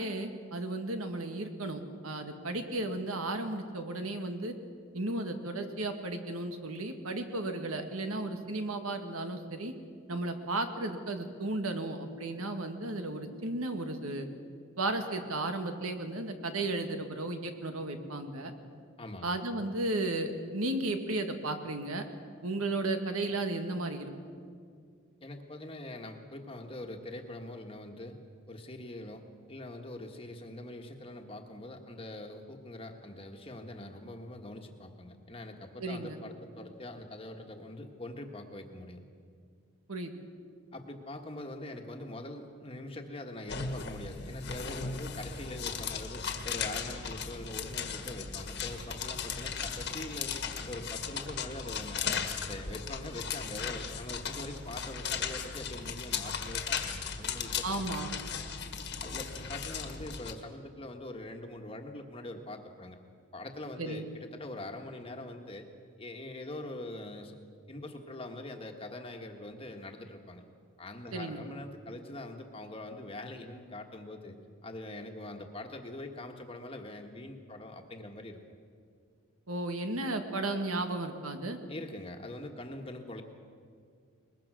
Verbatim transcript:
அது வந்து நம்மள ஈர்க்கணும். அது படிக்க வந்து ஆரம்பிச்ச உடனே வந்து இன்னும் அத தொடர்ச்சியா படிக்கணும்னு சொல்லி படிப்பவர்கள இல்லைன்னா ஒரு சினிமாவா இருந்தாலும் சரி, நம்மள பார்க்கறதுக்கு அது தூண்டணும் அப்படின்னா வந்து அதில ஒரு சின்ன ஒரு சு சுவாரஸ்யத்த ஆரம்பத்திலேயே வந்து அந்த கதை எழுதுறவரோ, இயக்குனரோ வைப்பாங்க. ஆமா. அத வந்து நீங்க எப்படி அத பார்க்குறீங்க? உங்களோட கதையில அது எந்த மாரி இருக்கும்? எனக்கு பார்த்தீங்கன்னா, நான் குறிப்பா வந்து ஒரு திரைப்படமோ, இல்லன்னா வந்து ஒரு சீரியலோ, இல்ல வந்து ஒரு சீரிஸோ இந்த மாரி விஷயத்தலாம் நான் பார்க்கும்போது, அந்த ஹூக்குங்கிற அந்த விஷயம் வந்து நான் ரொம்ப ரொம்ப கவனிச்சு பார்ப்பேங்க. ஏன்னா, எனக்கு அப்பதான் சரிங்க. வந்து படத்த தொடர்ச்சியா அந்த கதையோட்டத்த வந்து ஒன்றி பார்க்க வைக்க முடியும். புரியுது. அப்படி பார்க்கும்போது வந்து எனக்கு வந்து முதல் நிமிஷத்திலேயே அத நான் எதிர்பார்க்க முடியாது. ஏன்னா சில பேர் வந்து கடைசியில வைப்பாங்க. அதாவது ஒரு அரை நேரம் கழிச்சோ, இல்ல ஒரு நேரம் கழிச்சோ வைப்பாங்க. சில படம்லாம் பார்த்தீங்கன்னா, கடைசியில ஒரு பத்து நிமிஷம் முன்னாடி அத அத வைப்பாங்க. வச்சு அந்த நம்ம வச்சுட்டு வரைக்கும் பார்த்த கதையோட்டத்த அப்படியே முழுமையா மாத்தும்போது பார்ப்போம். அந்த மாரி விஷயத்த ஆமா. அதில பார்த்தீங்கன்னா வந்து இப்ப சமீபத்தில வந்து ஒரு ரெண்டு, மூணு வருடங்களுக்கு முன்னாடி ஒரு பார்த்த படங்க. படத்தில வந்து சரி. கிட்டத்தட்ட ஒரு அரை மணி நேரம் வந்து எ எ ஏதோ ஒரு ஸ் இன்ப சுற்றுலா மாரி அந்த கதாநாயகர்கள் வந்து நடந்துட்டு இருப்பாங்க. அந்த சரிங்க. அரை மணி நேரத்துக்கு கழிச்சு தான் வந்து அவங்க வந்து வேலைன்னு காட்டும்போது, அது எனக்கு அந்த படத்த இதுவரைக்கும் காமிச்ச படமெல்லாம் வே வீண் படம் அப்படிங்கிற மாரி இருக்கும். ஓ! என்ன படம் ஞாபகம் இருக்கா அது? இருக்குங்க. அது வந்து கண்ணும் கண்ணும் கொலை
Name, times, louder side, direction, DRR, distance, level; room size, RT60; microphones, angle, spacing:
voice 1, 0.0-4.5 4.9-9.7 10.1-14.3 14.8-18.5 19.2-22.0 22.4-24.1 35.8-36.2 39.9-40.1 57.6-58.1 63.8-64.0 71.1-71.4 79.5-81.6, right 2 dB, 85° right, 6 dB, 1.8 m, -34 dB
voice 2, 19.0-19.3 25.2-28.2 28.5-39.0 40.7-57.9 59.0-63.0 63.3-65.6 66.0-67.4 67.7-70.4 70.8-74.4 74.6-78.4 81.7-83.2, left 1 dB, 25° left, 4 dB, 1.5 m, -43 dB
sound 1, 43.5-60.3, left 6 dB, 55° left, 1.6 m, -37 dB
22.0 x 21.0 x 6.3 m, 2.2 s
head